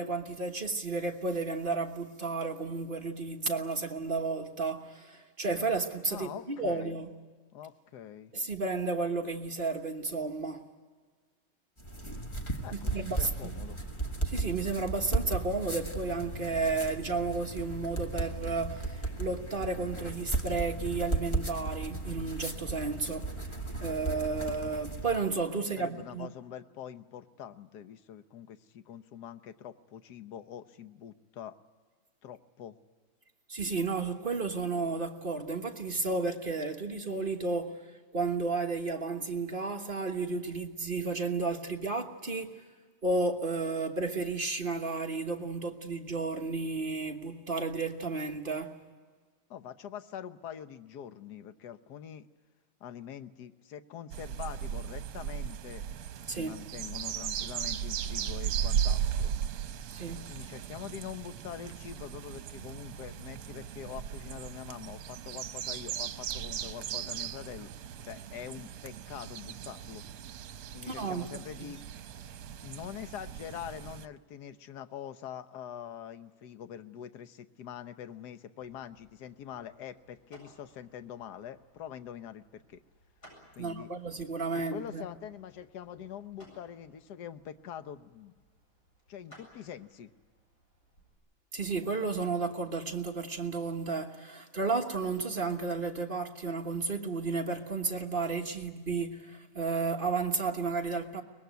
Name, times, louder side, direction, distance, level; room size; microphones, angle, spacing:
voice 1, 0.0-7.1 8.3-10.6 12.7-13.5 14.2-23.3 23.8-26.3 33.5-37.7 38.1-42.5 43.0-48.7 56.3-56.6 60.0-60.2 70.9-71.7 83.6-85.0 91.5-101.2, right 3 dB, 30° right, 1.2 m, -32 dB
voice 2, 6.1-7.0 7.5-8.3 12.6-13.9 25.8-31.6 32.2-32.8 49.5-52.3 52.8-55.9 56.3-59.3 60.3-67.7 68.0-70.1 70.7-71.8 72.6-82.8 83.5-83.9 84.5-88.3 89.1-90.1, left 9 dB, 60° left, 1.2 m, -44 dB
sound 1, 11.8-25.2, right 3 dB, 15° left, 1.4 m, -35 dB
sound 2, 54.1-74.1, right 9 dB, 75° right, 1.7 m, -37 dB
sound 3, 78.6-91.1, equal, 30° left, 8.4 m, -61 dB
23.5 x 20.5 x 9.3 m
omnidirectional pair, 2.4 m